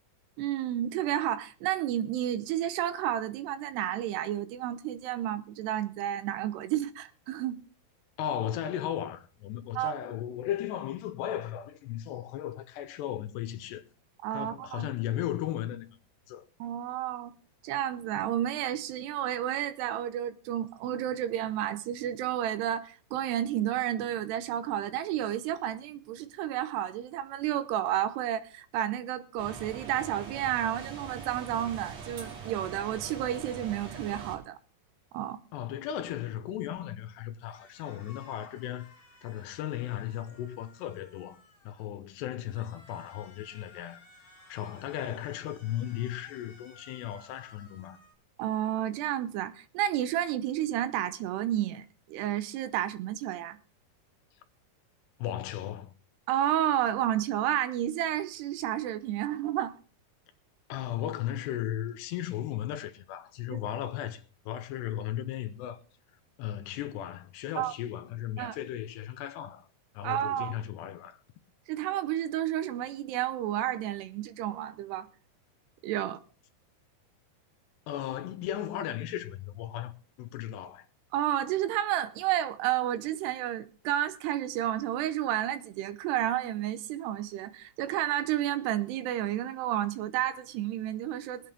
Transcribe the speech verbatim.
嗯，特别好。那你你这些烧烤的地方在哪里呀？有地方推荐吗？不知道你在哪个国家？哦，我在立陶宛，我们我在我我这地方名字我也不知道，就是每次我朋友他开车，我们会一起去，他哦好像也没有中文的那个名字。哦，这样子啊，我们也是，因为我也我也在欧洲中欧洲这边嘛，其实周围的公园挺多人都有在烧烤的，但是有一些环境不是特别好，就是他们遛狗啊，会把那个狗随地大小便啊，然后就弄得脏脏的，就有的我去过一些就没有特别好的。哦，哦，对，这个确实是公园，我感觉还是不太好。像我们的话，这边它的森林啊，这些湖泊特别多，然后自然景色很棒，然后我们就去那边烧烤，大概开车可能离市中心要三十分钟吧。哦，这样子啊，那你说你平时喜欢打球，你呃是打什么球呀？网球哦，网球啊，你现在是啥水平啊？啊，我可能是新手入门的水平吧，其实玩了不太久，主要是我们这边有个呃体育馆，学校体育馆，它是免费对学生开放的，然后就经哦，常去玩一玩。是他们不是都说什么一点五、二点零这种嘛，对吧？有呃，一点五、二点零是什么意思？我好像不不知道哎。哦，就是他们，因为呃，我之前有刚开始学网球，我也是玩了几节课，然后也没系统学，就看到这边本地的有一个那个网球搭子群里面就会说自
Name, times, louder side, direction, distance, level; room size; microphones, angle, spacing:
voice 1, 0.4-7.6 9.8-9.9 14.2-14.9 16.6-17.3 17.6-34.6 35.1-35.4 48.4-53.6 56.3-59.8 63.5-63.6 67.6-67.7 68.4-68.6 70.0-70.5 71.7-75.1 75.8-76.2 81.1-91.5, right 12 dB, 85° right, 3.0 m, -31 dB
voice 2, 8.2-13.8 14.3-15.9 16.3-16.4 35.5-38.9 39.2-41.4 41.6-44.0 44.5-48.0 55.2-55.9 60.7-65.8 66.4-69.7 69.9-71.2 77.9-80.9, left 11 dB, 85° left, 3.1 m, -36 dB
sound 1, 29.4-34.4, right 6 dB, 45° right, 3.1 m, -42 dB
sound 2, 37.4-41.9 42.4-48.1, left 3 dB, 40° left, 0.7 m, -57 dB
22.0 x 8.4 x 3.5 m
omnidirectional pair, 4.7 m